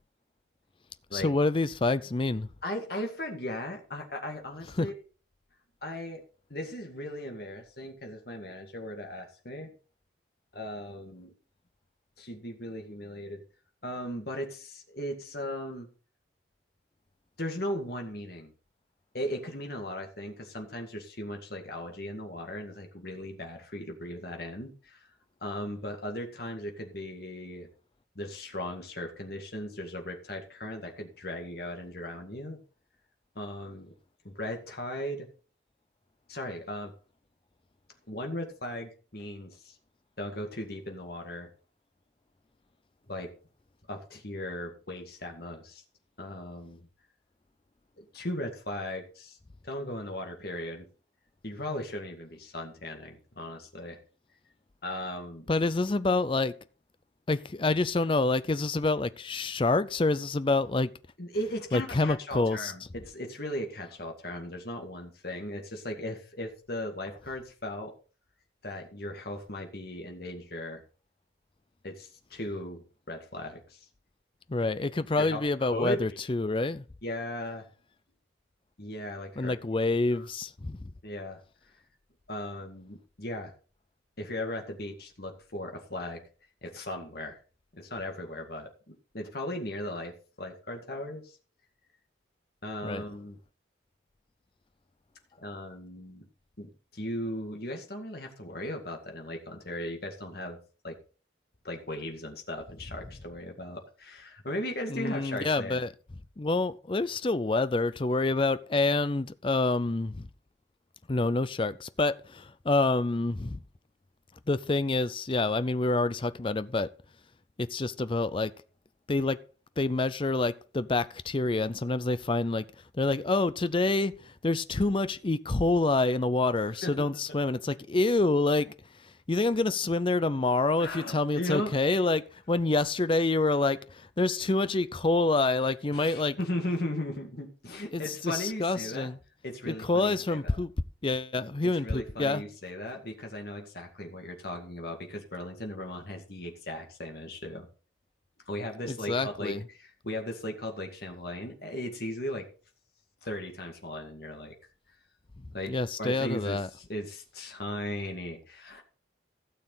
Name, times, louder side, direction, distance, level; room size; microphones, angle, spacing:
voice 1, 1.1-2.5 4.8-4.9 55.5-56.5 57.3-60.9 61.7-62.7 74.5-76.8 79.4-80.9 92.8-93.0 104.9-105.9 106.4-110.3 111.1-113.6 114.5-116.9 117.6-118.5 119.1-119.4 119.8-122.7 122.9-128.7 129.3-136.4 137.9-139.2 139.6-140.7 141.0-142.4 148.9-149.6 155.7-156.7, left 2 dB, 25° left, 0.5 m, -27 dB
voice 2, 2.6-4.9 5.8-6.2 6.5-9.7 10.5-11.3 12.2-13.4 13.8-15.9 17.4-18.5 19.1-25.0 25.4-27.7 28.2-32.6 33.4-34.0 34.2-35.3 36.3-36.9 38.1-39.8 40.2-41.5 43.1-43.3 43.9-45.8 46.2-46.8 48.0-49.4 49.6-50.9 51.4-54.0 54.8-55.5 61.2-67.9 68.6-70.8 71.8-73.8 75.2-76.4 77.0-77.7 78.8-79.6 80.1-80.3 81.0-81.4 82.3-83.5 84.2-86.2 86.6-87.4 87.7-91.4 92.6-93.4 95.4-96.2 96.6-100.6 100.8-101.0 101.6-105.8 126.8-127.2 130.8-131.7 135.9-139.1 139.4-140.6 141.6-147.7 148.5-152.5 153.2-154.5 155.5-155.7 156.0-158.8, left 1 dB, 55° left, 2.1 m, -37 dB
15.5 x 6.7 x 3.9 m
head